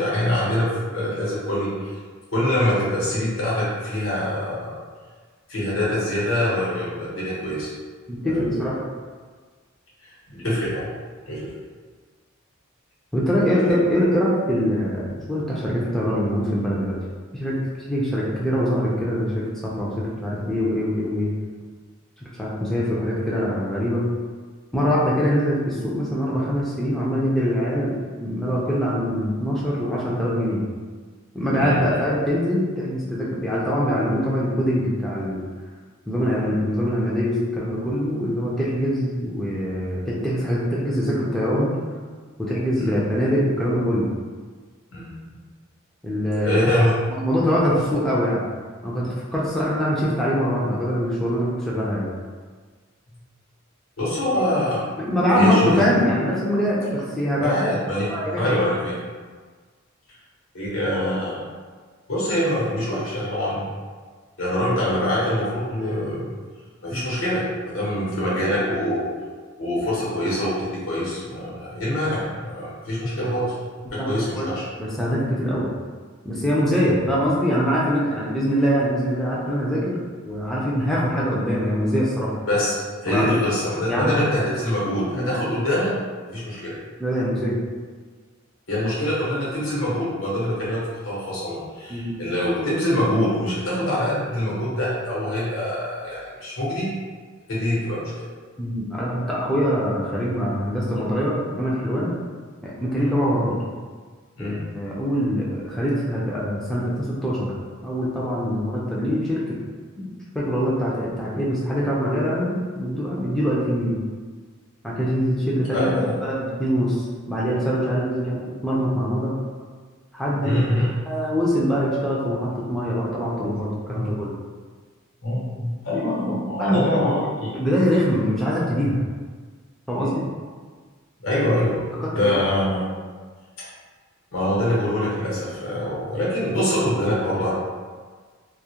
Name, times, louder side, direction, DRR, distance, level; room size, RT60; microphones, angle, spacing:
voice 1, 0.0-1.9 2.3-4.7 5.5-7.7 8.2-8.6 10.0-10.9 11.3-11.5 31.6-32.0 42.8-43.0 44.9-45.4 46.4-46.9 54.0-54.9 55.3-55.8 57.4-58.9 60.5-61.5 62.1-63.7 64.4-66.3 66.8-69.1 69.6-73.6 73.9-74.6 82.5-86.0 86.3-86.8 88.7-96.9 97.5-98.1 103.0-103.1 104.4-104.6 115.7-116.1 120.4-120.9 123.6-124.1 125.2-127.5 130.0-130.1 131.2-131.8 132.1-132.9 134.3-137.5, left 1 dB, 85° left, -7 dB, 1.0 m, -24 dB
voice 2, 8.1-8.7 13.1-17.0 17.3-17.6 17.9-21.3 22.3-24.1 24.7-27.9 28.2-30.6 31.3-35.4 36.1-41.7 42.4-44.1 46.0-46.6 47.2-48.4 48.8-52.1 55.0-57.6 58.1-58.6 74.0-74.1 74.4-74.5 74.8-75.7 76.2-80.0 80.2-82.3 83.1-83.3 83.9-84.2 85.1-85.3 87.0-87.6 91.9-92.1 98.6-102.1 102.6-103.6 104.4-107.5 107.8-109.5 110.0-110.1 110.3-114.0 114.8-115.9 116.2-119.4 120.1-120.6 121.1-124.3 126.6-127.2 127.5-129.0 129.9-130.2 132.0-132.1, equal, ahead, -7 dB, 0.3 m, -23 dB
2.3 x 2.1 x 2.8 m, 1.5 s
head